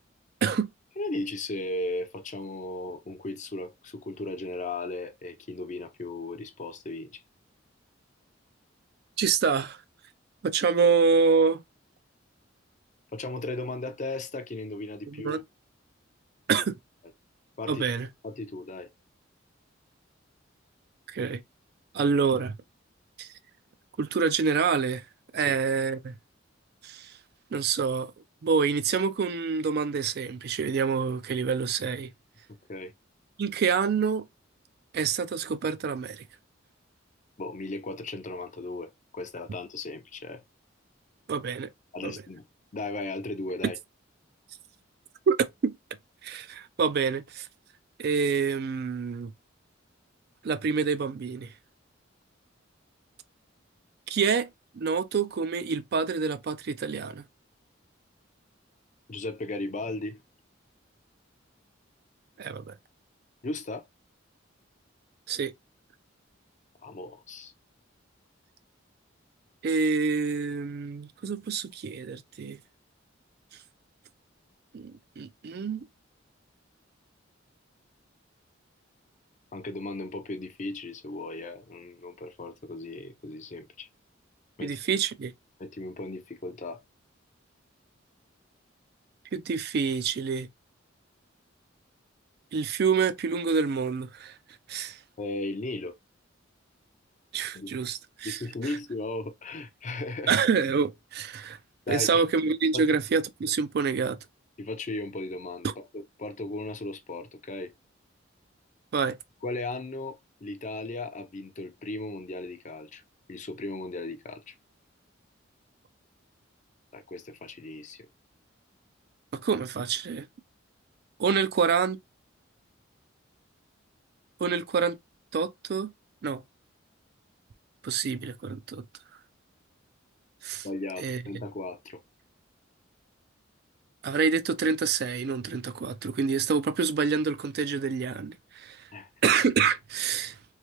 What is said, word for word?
Che ne dici se facciamo un quiz sulla- su cultura generale e chi indovina più risposte vince? Ci sta. Facciamo... Facciamo tre domande a testa, chi ne indovina di più? Va Parti, bene, parti tu, dai. ok. Allora, cultura generale. Sì. eh, non so. Boh, iniziamo con domande semplici, vediamo che livello sei. Ok. In che anno è stata scoperta l'America? Boh, millequattrocentonovantadue. Questa era tanto semplice. eh. Va bene, va Adesso, bene. dai, vai, altre due, dai. Va bene. Ehm, la prima dei bambini. Chi è noto come il padre della patria italiana? Giuseppe Garibaldi, Eh, vabbè. giusta? Sì. Vamos. Ehm, cosa posso chiederti? Mm, mm, mm. Anche domande un po' più difficili se vuoi, eh. Non, non per forza così, così semplici. Più Metti- difficili? Mettimi un po' in difficoltà. Più difficili. Il fiume più lungo del mondo. Eh, il Nilo. Gi- Giusto. Difficilissimo. oh. Oh, Dai, pensavo che magari in ti geografia tu fossi un po' negato. ti faccio io un po' di domande. Parto, parto con una sullo sport, ok? Vai. Quale anno l'Italia ha vinto il primo mondiale di calcio? Il suo primo mondiale di calcio. Dai, questo è facilissimo. Ma come è facile? O nel quaranta o nel quarantotto? No, possibile quarantotto. Sbagliato, Eh, trentaquattro. avrei detto trentasei, non trentaquattro, quindi stavo proprio sbagliando il conteggio degli anni. Eh,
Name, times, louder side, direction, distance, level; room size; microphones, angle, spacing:
voice 1, 1.0-7.2 13.1-15.4 16.6-16.7 17.6-17.8 18.2-18.9 25.5-25.6 32.7-32.9 37.4-40.4 41.9-42.4 42.7-43.8 59.1-60.2 63.4-63.8 66.8-67.5 79.5-83.9 84.6-84.8 85.6-86.8 95.2-95.9 97.5-97.7 98.2-100.3 101.9-102.2 102.7-103.0 104.6-107.7 109.4-113.0 113.3-114.5 116.9-118.1 130.6-132.0 138.9-139.1, left 2 dB, 40° left, 0.5 m, -36 dB
voice 2, 9.2-9.8 10.4-11.6 15.1-15.4 16.5-16.7 17.7-18.1 21.1-21.4 21.9-22.6 23.2-23.3 24.0-25.0 25.3-26.1 26.8-27.1 27.5-28.1 28.4-32.1 33.4-34.2 34.9-36.2 41.3-41.7 42.0-42.1 45.3-45.4 45.6-45.7 46.2-47.5 48.0-49.3 50.4-51.5 54.1-54.5 54.7-57.2 62.4-62.7 65.3-65.5 69.6-72.6 74.7-75.9 84.6-85.3 89.3-90.5 92.5-94.3 94.7-95.0 97.3-98.4 100.3-101.6 101.9-104.2 108.9-109.2 119.4-120.3 121.2-122.0 124.4-125.0 125.3-125.9 126.2-126.4 127.8-128.8 130.4-130.7 131.0-131.2 134.0-138.8 139.2-140.4, right 5 dB, 55° right, 0.4 m, -27 dB
3.2 x 2.7 x 2.9 m
head